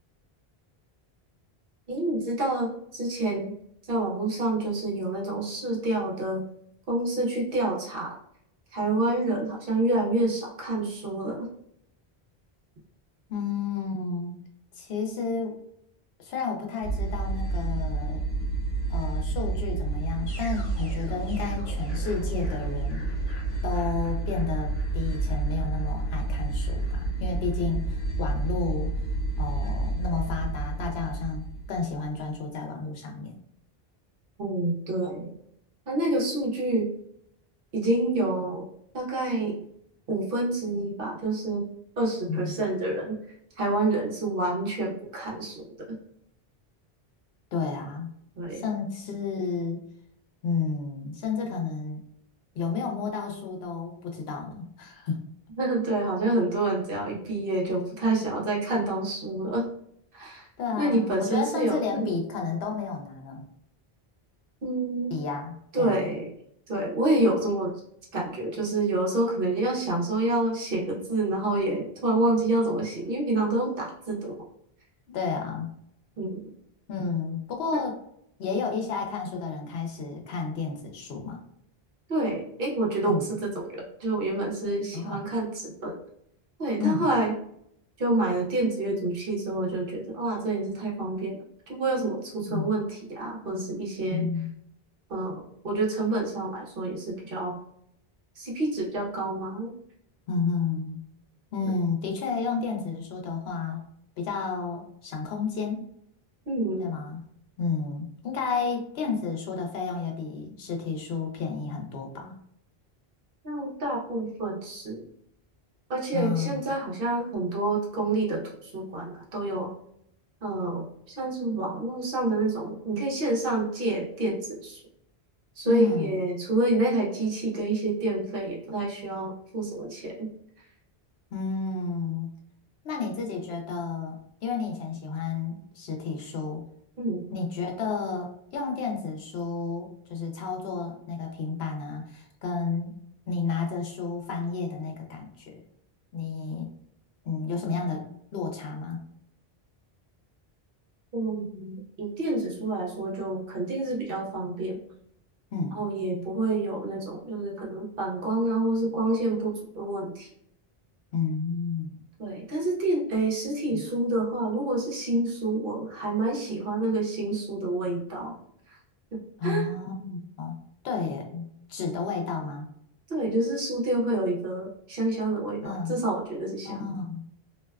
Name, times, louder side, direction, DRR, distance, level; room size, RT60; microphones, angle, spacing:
voice 1, 1.9-3.5 3.9-6.4 6.9-8.1 8.7-11.5 34.4-35.3 35.9-36.9 37.7-38.7 38.9-39.6 40.1-41.7 42.0-43.2 43.6-46.0 48.4-48.6 55.6-59.7 60.1-60.5 60.8-62.1 64.6-65.1 65.7-66.3 66.7-67.8 68.1-74.4 76.2-76.4 77.7-77.8 82.1-86.0 86.6-87.3 88.0-91.4 91.7-94.3 95.1-97.6 98.4-99.7 106.5-106.9 113.4-115.0 115.9-119.7 120.4-124.8 125.6-130.3 137.0-137.2 151.1-154.8 155.7-160.3 162.2-168.3 169.4-169.7 173.1-176.8, right 2 dB, 60° right, -3 dB, 1.0 m, -28 dB
voice 2, 13.3-14.4 14.7-15.6 16.2-18.2 18.9-23.0 23.6-28.9 29.4-33.4 42.3-42.6 47.5-48.1 48.5-49.8 50.4-52.0 52.5-55.2 60.6-63.5 65.1-66.1 75.1-75.7 76.9-77.9 78.4-81.4 83.0-83.2 84.9-85.2 86.8-87.1 92.5-92.7 94.1-94.5 100.3-101.0 101.5-103.8 104.2-105.8 106.8-107.3 107.6-112.3 116.1-116.7 125.7-126.2 131.3-132.3 132.8-136.6 137.3-143.0 143.3-145.6 146.1-146.7 147.2-148.1 148.3-149.0 155.5-155.8 161.1-162.0 163.7-163.8 169.4-170.6 170.8-172.7 175.6-175.9 176.6-177.2, left 5 dB, 85° left, 2 dB, 0.9 m, -31 dB
sound 1, 16.8-32.2, right 2 dB, 60° left, 1.1 m, -29 dB
2.6 x 2.2 x 2.2 m, 0.71 s
omnidirectional pair, 1.0 m